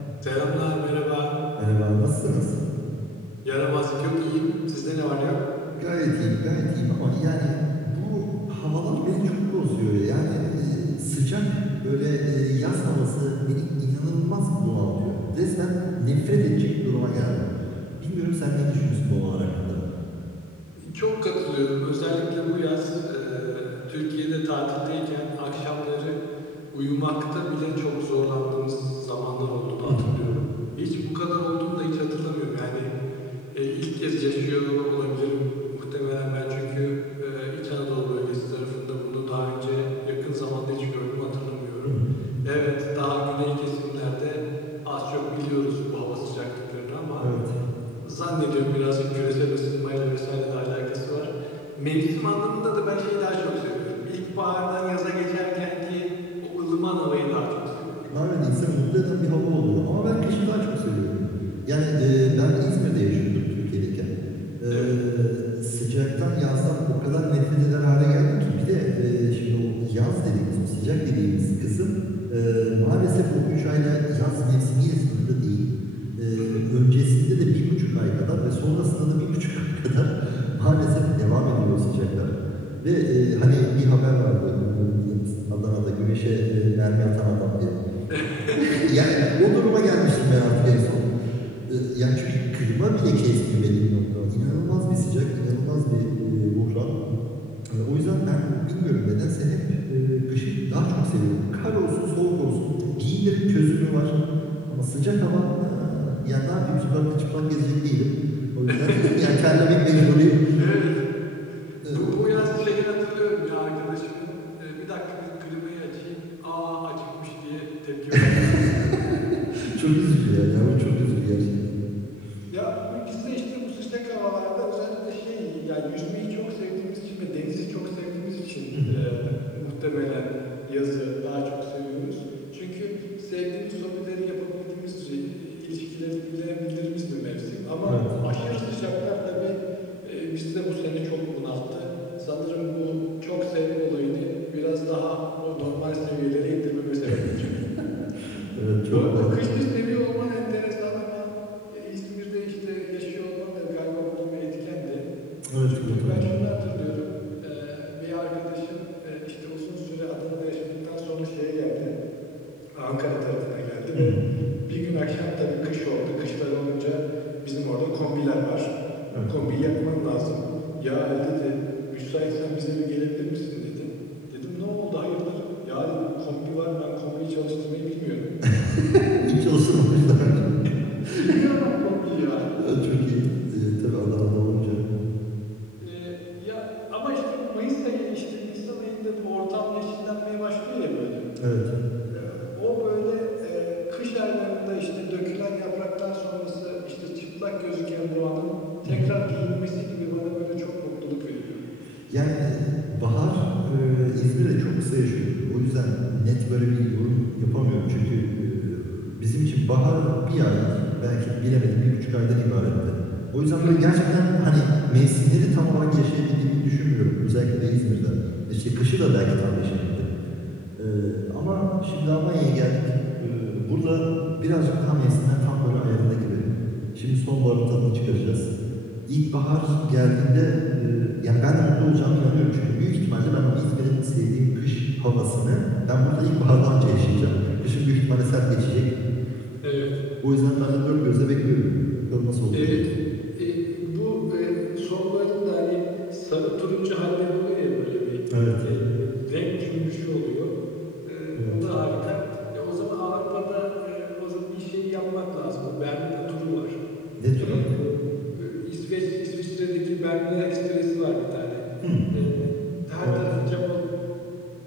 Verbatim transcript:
Selamlar, merhaba. Merhaba, nasılsınız? Yaramazlık yok, iyiyim. Sizde ne var ne yok? Gayet iyiyim, gayet iyiyim ama yani bu havalar beni çok bozuyor. Yani e, sıcak böyle e, yaz havası beni inanılmaz bunaltıyor. Resmen nefret edecek duruma geldim. Bilmiyorum sen ne düşünüyorsun bu havalar hakkında? Çok katılıyorum. Özellikle bu yaz e, Türkiye'de tatildeyken akşamları uyumakta bile çok zorlandığımız zamanlar olduğunu hatırlıyorum. Hiç bu kadar olduğunu da hiç hatırlamıyorum. Yani e, ilk kez yaşıyor olabilirim muhtemelen ben çünkü e, İç Anadolu bölgesi tarafında bunu daha önce yakın zamanda hiç gördüm hatırlamıyorum. Evet, daha güney kesimlerde az çok biliyoruz bu hava sıcaklıklarını ama evet. Zannediyorum birazcık küresel ısınmayla vesaire de alakası var. Mevsim anlamında da ben şeyi daha çok seviyorum. İlkbahardan yaza geçerken ki o ılıman havayı daha çok seviyorum. Aynen, insanı mutlu eden bir hava oluyor ama ben kışı daha çok seviyorum. Yani e, ben İzmir'de yaşıyordum Türkiye'deyken. E, sıcaktan, yazdan o kadar nefret eder hale geldim ki bir de e, şimdi o yaz dediğimiz, o sıcak dediğimiz kısım e, maalesef o üç ayda yaz mevsimiyle sınırlı değil. E, öncesinde de bir buçuk ay kadar ve sonrasında da bir buçuk ay kadar maalesef devam ediyor sıcaklar. Ve e, hani bir haber vardı, Adana'da güneşe e, mermi atan adam diye. Yani o duruma gelmiştim ben artık en son. E, yani çünkü klima bile kesmiyor belli bir noktada. İnanılmaz bir sıcak, inanılmaz bir e, buhran. E, o yüzden ben bilmiyorum nedense hep e, kışı daha çok seviyorum. Kar olsun, soğuk olsun, giyinirim çözümü var. Ama sıcak hava, e, yani ne yapayım, sokakta çıplak gezecek değilim. O yüzden yani terlemek mecburiyim. Evet. Bu, bu yaz şeyi hatırlıyorum ya arkadaşımın. E, bir dakika bir klimayı açayım. Aa açıkmış diye tepki verdim. Çok üzücü ya, ya çok üzücü gerçekten. Ya biz de işte bu sıcak havalarda özellikle şey, yani yüzmeyi çok sevdiğimiz için ve denizi çok sevdiğimiz için e, muhtemelen yazı daha çok seviyoruz. Çünkü sevdiğimiz hobileri yapabildiğimiz ilişkileri bilebildiğimiz bir mevsim. Ama evet. Aşırı sıcaklar tabii e, bizi de bu sene çok bunalttı. Sanırım bu çok sevme olayını biraz daha o normal seviyelere indirmeme sebep olacak. Evet, çok bu kışlı seviye olman enteresan ama e, İzmir'de işte yaşıyor olman da galiba bunun bir etken de. Evet, çünkü ben şunu hatırlıyorum. E, bir arkadaşım e, işte uzun süre Adana'da yaşadıktan sonra şeye geldi. Ankara tarafına geldi ve bir gün akşam tabii kış oldu. Kışlar olunca bizim orada kombiler var. Evet. Kombiyi yakman lazım. Ya dedi, müsaitsen bize bir gelebilir misin dedi. Dedim ne oldu hayırdır? Ya dedim, kombi var, ben kombiyi çalıştırmayı bilmiyorum. Hiç çalıştırmamışlar. Bilmiyorum kombi ya. Çok iyi. Ee, tabii Adana'da olunca. Ee, ya ama işte Mayıs ayı, işte Nisan ayında bu ortam yeşillenmeye başlıyor ya böyle. Evet. Ee, o böyle e, kış aylarında işte dökülen yapraklar sonrası işte çıplak gözüken doğanın tekrar giyinmesi gibi bana böyle çok mutluluk veriyor. Yani bahar e, İzmir'de çok kısa yaşıyor. O yüzden net böyle bir yorum yapamıyorum. Çünkü e, bizim için bahar bir ay, belki bilemedim bir buçuk aydan ibaretti. O yüzden böyle gerçekten hani mevsimleri tam olarak yaşayabildiğimi düşünmüyorum. Özellikle de İzmir'de. İşte kışı da belki tam yaşayabildim. E, ama şimdi Almanya'ya geldik. E, burada birazcık tam mevsimler tam böyle ayarında gibi. Şimdi sonbaharın tadını çıkaracağız. İlkbahar geldiğinde e, yani ben de mutlu olacağımı inanıyorum çünkü büyük ihtimalle ben o İzmir'in sevdiğim kış havasını ben burada ilkbahardan önce yaşayacağım. Kışın büyük ihtimalle sert geçecek. Evet. O yüzden ben de dört gözle bekliyorum. Bakalım nasıl olacak. Evet. E, bu e, sonbaharın da hani sarı turuncu halleri oluyor ya böyle bir evet. e, renk cümbüşü oluyor. E, evet. O da harika. E, o zaman Avrupa'da e, o zaman bir şey yapmak lazım. Berlin turu var. Ne turu? E, İsveç, İsviçre'deki Berlin Ekspresi var bir tane. Ee, her evet. tarafı cam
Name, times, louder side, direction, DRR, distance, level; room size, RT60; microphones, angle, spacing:
voice 1, 0.2-1.4 3.4-5.4 20.8-26.2 26.7-33.0 33.5-42.0 42.4-44.4 44.8-47.3 48.0-56.1 56.4-58.1 64.7-64.9 76.3-76.7 88.1-88.8 108.7-109.3 109.9-110.1 110.6-111.0 111.5-111.6 111.9-119.3 120.3-120.4 122.5-130.3 130.7-132.2 132.5-132.9 133.2-139.6 140.0-141.9 142.2-147.5 148.9-151.3 151.7-155.0 155.7-157.1 157.4-162.0 162.7-164.2 164.7-167.2 167.4-168.7 169.3-170.4 170.8-171.6 171.9-173.9 174.3-178.2 181.2-182.6 185.8-191.2 192.1-198.6 198.8-201.6 213.6-213.9 239.6-239.9 242.5-242.9 243.4-248.2 248.6-250.6 251.0-252.2 252.5-256.8 257.4-261.6 262.1-263.8, left 1 dB, 70° left, -3 dB, 2.8 m, -27 dB
voice 2, 1.6-2.5 5.8-17.5 18.0-19.8 29.8-30.1 41.8-42.1 47.2-47.4 58.1-61.2 61.7-64.1 64.6-72.0 72.3-75.6 76.1-82.3 82.8-87.7 88.6-91.4 91.7-96.9 97.7-102.7 103.0-104.1 104.7-107.1 107.3-108.1 108.5-110.6 111.8-112.2 118.1-121.8 128.7-129.0 137.9-138.0 147.0-147.2 147.6-149.3 155.5-156.2 163.9-164.2 169.1-169.3 178.4-180.6 181.1-181.4 182.6-184.8 191.4-191.7 198.8-199.1 201.8-212.9 213.3-218.1 218.5-220.0 220.7-222.8 223.2-224.1 224.4-226.4 226.9-228.4 229.1-235.6 235.9-238.9 240.2-241.7 241.9-242.7 248.3-248.5 251.3-251.5 257.2-257.6 261.8-262.1 263.0-263.2, equal, 50° right, -6 dB, 3.4 m, -22 dB
15.0 x 9.3 x 6.7 m, 2.8 s
head